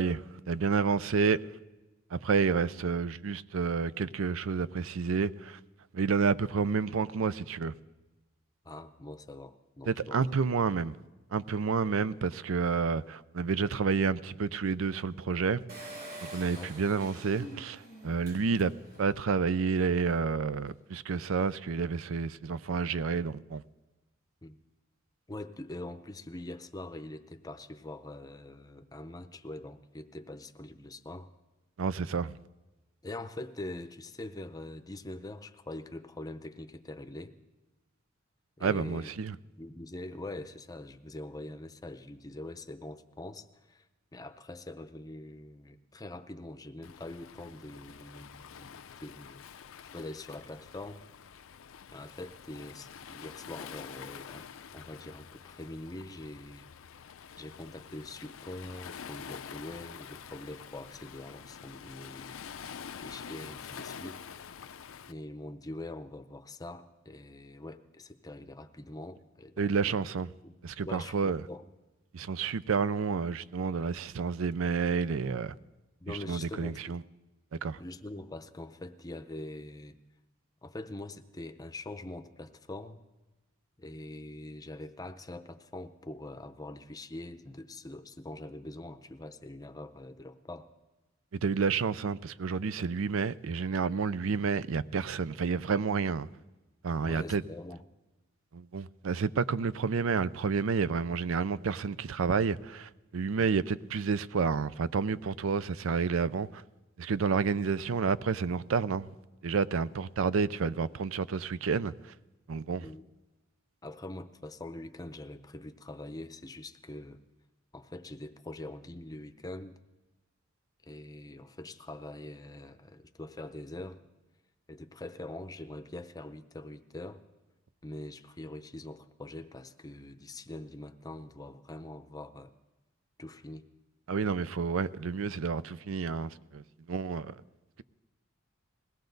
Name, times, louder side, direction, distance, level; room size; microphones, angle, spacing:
voice 1, 0.0-1.4 2.1-5.6 5.9-7.7 9.9-11.0 11.3-15.9 16.2-18.7 19.0-23.6 31.8-32.3 38.6-39.4 69.6-70.3 70.6-71.4 72.1-75.5 76.1-77.0 77.5-77.8 91.3-96.3 96.8-97.4 98.5-106.6 107.0-109.1 109.4-112.1 112.5-112.9 134.1-136.6 136.9-137.4, right 5 dB, 80° right, 0.5 m, -30 dB
voice 2, 8.6-10.3 16.5-16.7 24.4-24.6 25.3-31.3 33.0-37.3 38.6-39.1 39.6-43.9 44.1-49.5 49.9-51.0 51.9-54.5 54.7-57.0 57.4-64.2 65.1-70.0 70.4-70.6 70.8-71.6 76.0-77.0 77.8-80.0 80.6-83.0 83.8-90.7 97.0-97.8 112.8-113.0 113.8-117.2 117.7-119.8 120.8-124.0 124.7-127.2 127.8-132.5 133.2-133.7, left 1 dB, 20° left, 0.6 m, -44 dB
Engine, 15.7-19.1 19.6-19.7 19.9-20.0, right 1 dB, 45° right, 5.0 m, -46 dB
Waves surf, 46.8-65.1, left 7 dB, 80° left, 0.5 m, -47 dB
21.0 x 17.0 x 4.0 m
head